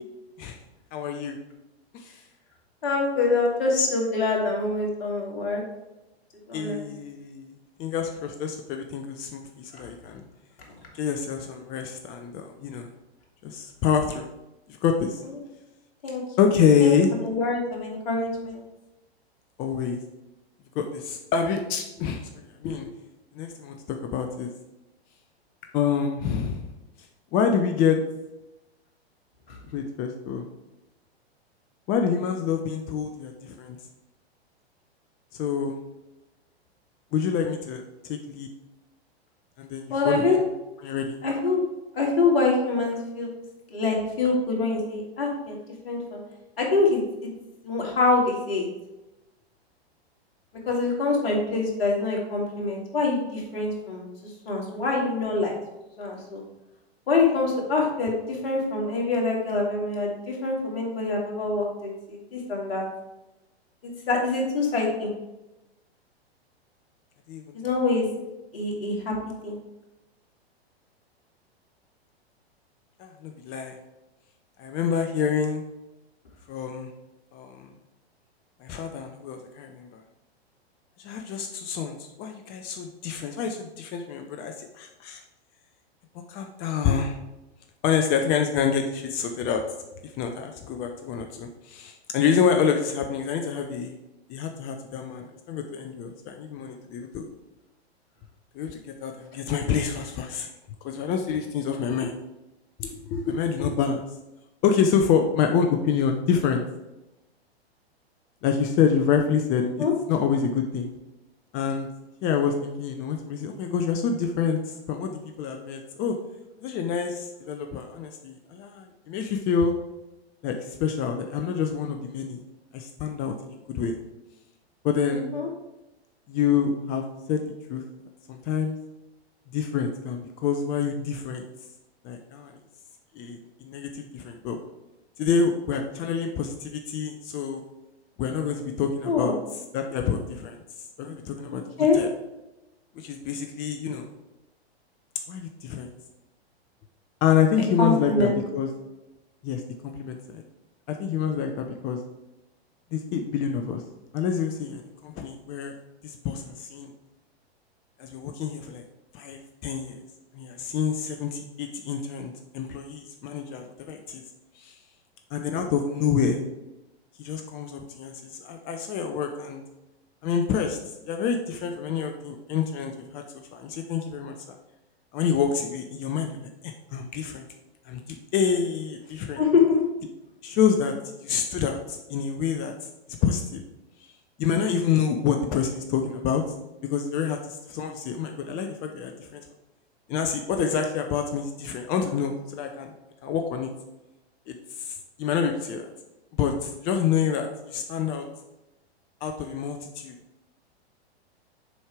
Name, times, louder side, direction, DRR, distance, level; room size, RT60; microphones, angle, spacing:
voice 1, 0.9-1.4 1.9-2.2 6.5-10.3 10.9-12.9 13.4-14.3 14.7-15.2 16.4-17.1 19.6-20.0 20.7-22.9 23.3-23.8 24.1-24.5 25.7-26.6 27.3-28.0 29.7-30.5 31.9-33.8 35.3-35.8 37.1-37.8 38.1-38.5 39.6-40.4 40.8-41.2 67.3-67.4 73.0-73.8 74.6-75.6 76.5-76.9 77.3-77.7 78.6-80.0 81.0-85.2 86.3-87.2 87.8-89.7 90.2-93.9 94.3-97.3 98.5-100.5 100.8-102.2 102.8-104.0 104.6-106.6 108.4-110.9 111.5-111.9 112.2-114.6 114.9-116.2 116.6-119.7 120.4-122.4 122.7-124.0 124.8-125.3 126.3-127.4 127.7-127.8 128.3-128.8 129.5-131.4 132.0-132.6 133.1-134.6 135.2-137.6 138.2-139.3 139.7-140.6 141.0-142.1 143.0-144.1 145.3-145.9 147.2-148.7 149.4-150.4 150.9-152.0 152.9-153.8 154.1-155.7 156.0-156.9 158.0-158.8 159.1-160.0 160.3-164.2 164.6-164.7 165.3-166.4 167.2-169.6 170.2-170.8 171.1-173.2 173.5-174.6 175.1-177.4 177.9-178.0 178.3-179.4 180.4-180.9 181.2-182.7 183.1-183.6 184.4-186.4 186.8-189.4 190.1-192.9 193.2-193.7 194.5-195.9 196.3-198.3 199.2-200.1, left 7 dB, 30° left, 4 dB, 0.6 m, -27 dB
voice 2, 2.8-5.6 6.5-6.8 9.7-9.8 16.0-16.2 16.8-17.0 17.2-18.6 29.5-29.6 39.9-40.4 41.2-41.6 41.9-43.3 43.7-45.6 45.8-46.2 46.6-47.3 47.6-48.7 50.7-55.5 56.0-56.4 57.1-62.8 63.8-65.1 67.5-68.0 68.5-69.1 69.4-69.6 109.6-109.9 125.3-125.5 139.1-139.4 141.5-142.0 147.8-148.4 179.4-179.8, left 3 dB, 60° left, -1 dB, 2.4 m, -25 dB
7.1 x 4.5 x 4.9 m, 0.97 s
figure-of-eight pair, 105°, 32 cm